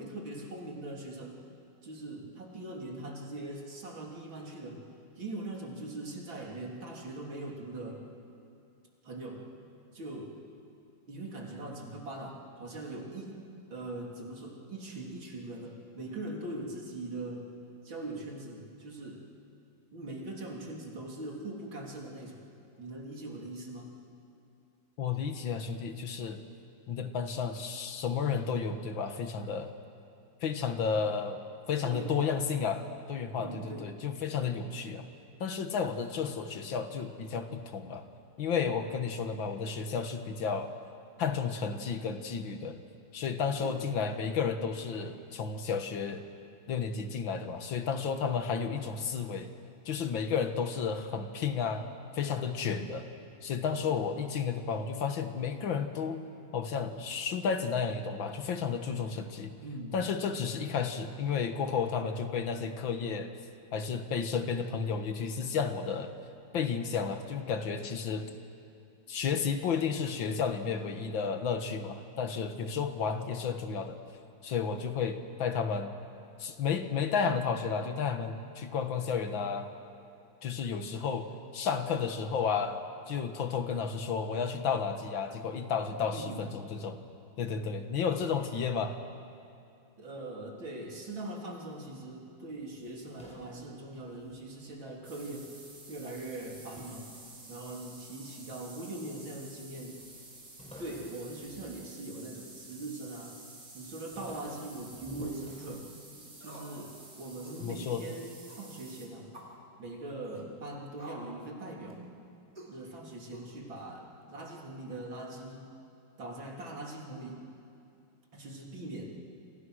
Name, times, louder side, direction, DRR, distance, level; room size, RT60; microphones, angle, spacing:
voice 1, 0.0-1.4 1.8-4.9 5.2-8.0 9.0-9.5 9.9-10.4 11.1-13.4 13.7-17.5 17.8-19.3 19.9-22.5 22.8-24.0 31.8-32.3 33.3-34.0 43.6-43.8 59.6-60.0 86.1-86.5 90.0-95.6 95.9-97.2 97.5-100.0 100.8-103.4 103.7-105.9 106.4-109.3 109.8-112.1 112.7-115.7 116.2-117.5 118.3-119.2, right 2 dB, 80° right, -1 dB, 4.1 m, -41 dB
voice 2, 25.0-26.4 26.9-29.7 30.4-31.4 31.7-32.8 33.1-35.1 35.4-38.1 38.4-40.7 41.2-42.8 43.1-46.2 46.7-49.5 49.9-51.9 52.1-53.1 53.4-56.2 56.5-59.5 59.9-63.3 63.7-66.1 66.5-68.3 69.1-74.0 74.4-75.9 76.4-79.7 80.4-81.3 81.5-82.8 83.1-87.0 87.4-89.0 107.6-108.0, left 6 dB, 80° left, 7 dB, 2.2 m, -32 dB
sound 1, 92.6-95.2 95.6-98.1 98.7-99.4 99.6-99.7 100.0-102.6 103.0-103.4 103.7-106.3, equal, 5° left, 5.4 m, -52 dB
sound 2, 95.0-109.1, right 2 dB, 65° right, 4.4 m, -51 dB
sound 3, 105.6-105.8 106.4-106.7 107.0-107.1 107.4-107.7 108.5-108.7 109.3-109.6 110.2-110.5 111.0-111.4 111.8-112.1 112.5-112.7 113.3-113.8, right 1 dB, 20° right, 4.0 m, -49 dB
29.0 x 26.5 x 6.4 m, 2.5 s
omnidirectional pair, 2.1 m